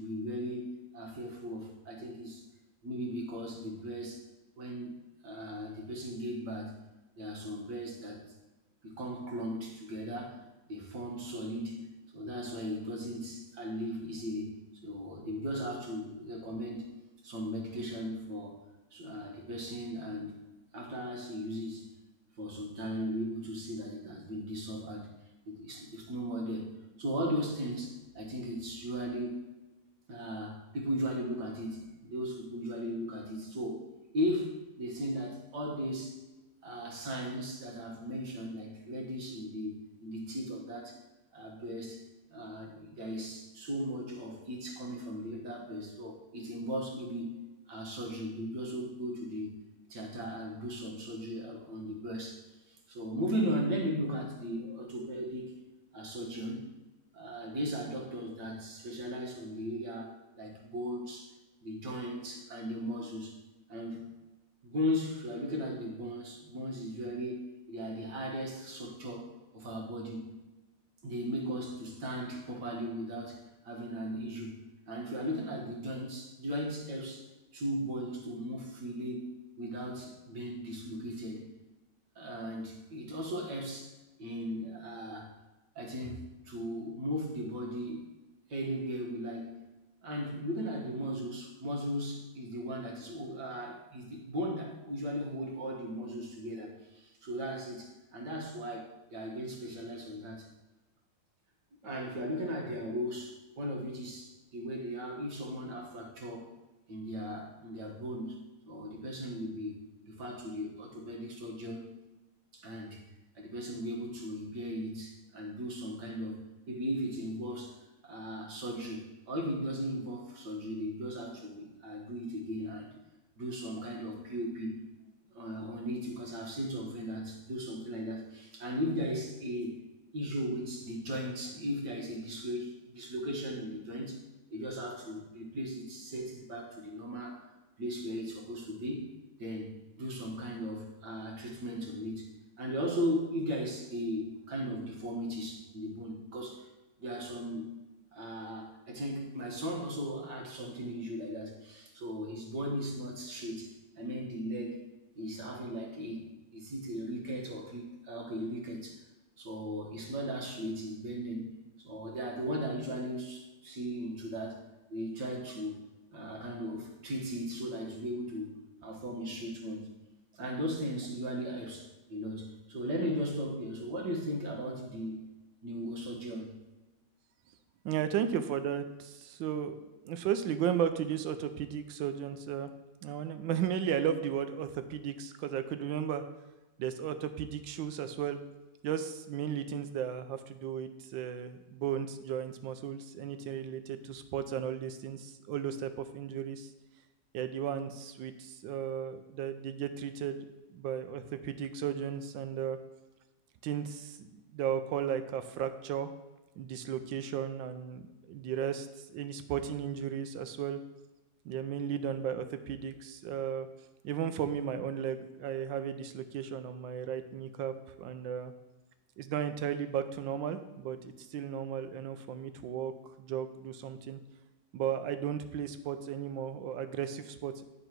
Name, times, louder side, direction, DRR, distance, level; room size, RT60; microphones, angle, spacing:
voice 1, 0.0-2.4 2.8-4.2 4.6-5.0 5.2-6.8 7.2-8.2 8.8-10.4 10.7-16.9 17.2-18.6 18.9-20.4 20.7-21.9 22.4-25.1 25.5-29.5 30.1-33.8 34.1-36.2 36.6-41.0 41.3-47.4 47.7-49.6 49.9-55.5 55.9-56.7 57.1-61.3 61.6-63.4 63.7-64.2 64.6-70.4 71.0-79.3 79.6-81.5 82.2-85.3 85.8-88.0 88.5-89.7 90.0-100.5 101.8-106.5 106.9-112.0 112.5-113.0 113.4-116.4 116.7-122.9 123.4-124.9 125.3-129.8 130.1-134.2 134.5-137.5 137.8-139.1 139.4-146.7 147.0-147.8 148.1-154.8 155.2-156.2 156.5-159.0 159.4-161.6 161.8-164.6 164.9-165.9 166.1-169.9 170.4-175.2 175.6-176.6, equal, 65° right, 0 dB, 1.9 m, -37 dB
voice 2, 177.8-182.7 183.0-186.2 186.8-188.4 188.8-196.7 197.3-200.5 200.7-202.8 203.6-206.1 206.6-210.8 211.4-213.7 214.0-218.5 219.2-222.9 223.2-224.2 224.7-227.6, right 9 dB, 85° right, 10 dB, 1.3 m, -35 dB
10.0 x 3.9 x 4.5 m, 1.1 s
omnidirectional pair, 2.0 m